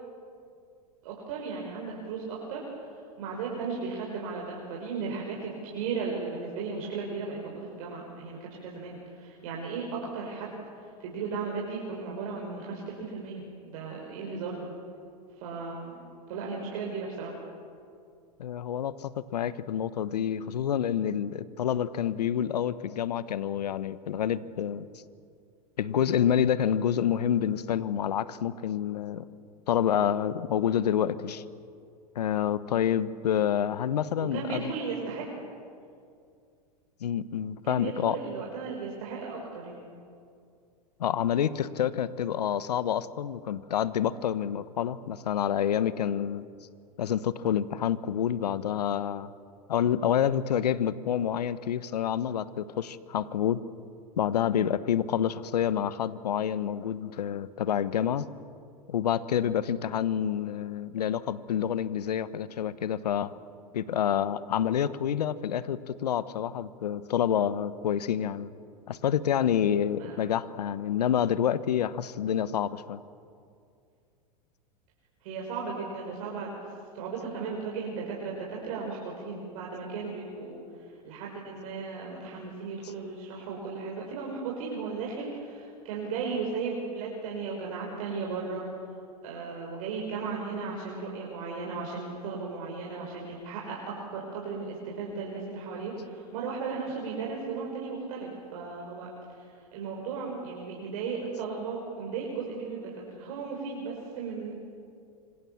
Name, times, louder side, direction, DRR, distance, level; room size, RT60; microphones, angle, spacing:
voice 1, 1.0-10.5 10.8-14.7 15.4-16.0 16.3-17.4 34.2-35.3 37.6-39.8 69.9-70.2 75.2-76.5 76.9-88.7 89.2-104.5, right 4 dB, 60° right, -2 dB, 5.8 m, -36 dB
voice 2, 18.4-24.9 25.8-29.3 29.7-31.4 32.1-34.7 37.0-38.2 41.0-46.4 47.0-49.3 49.7-53.6 54.2-58.3 58.9-63.3 63.7-68.5 68.9-73.0, left 9 dB, 80° left, 15 dB, 1.1 m, -28 dB
26.5 x 26.0 x 7.3 m, 2.3 s
hypercardioid pair, 105°, 20 cm